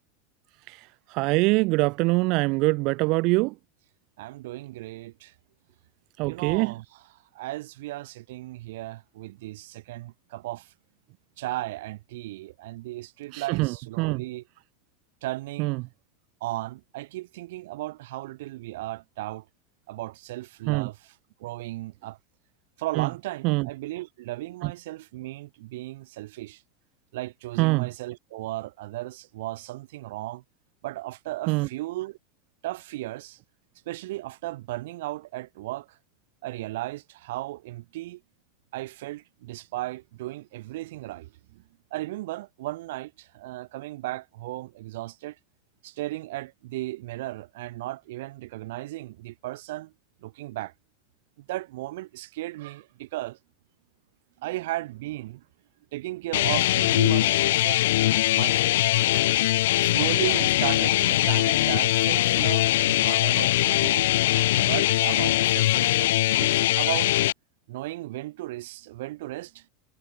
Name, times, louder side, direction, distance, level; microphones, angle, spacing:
voice 1, 1.1-3.5 6.2-6.7 13.3-13.7 14.0-14.2 15.6-15.8 20.7-20.9 23.0-23.1 23.4-23.7 27.6-27.9 31.5-31.7, right 25 dB, 45° right, 0.5 m, -23 dB
voice 2, 4.2-5.3 6.2-7.1 7.3-10.7 11.4-14.4 15.2-15.9 16.4-19.4 19.9-22.2 22.8-26.6 27.1-30.4 30.8-32.2 32.6-33.4 33.9-36.0 36.4-38.2 38.7-41.6 41.9-45.4 45.8-49.9 50.2-50.7 51.4-53.4 54.4-55.4 55.9-58.0 58.3-58.8 59.8-64.1 64.5-66.1 66.4-67.2 67.7-69.6, right 17 dB, 70° right, 1.0 m, -35 dB
sound 1, 56.3-67.3, left 15 dB, 75° left, 0.4 m, -22 dB
supercardioid pair, 160°, 0 cm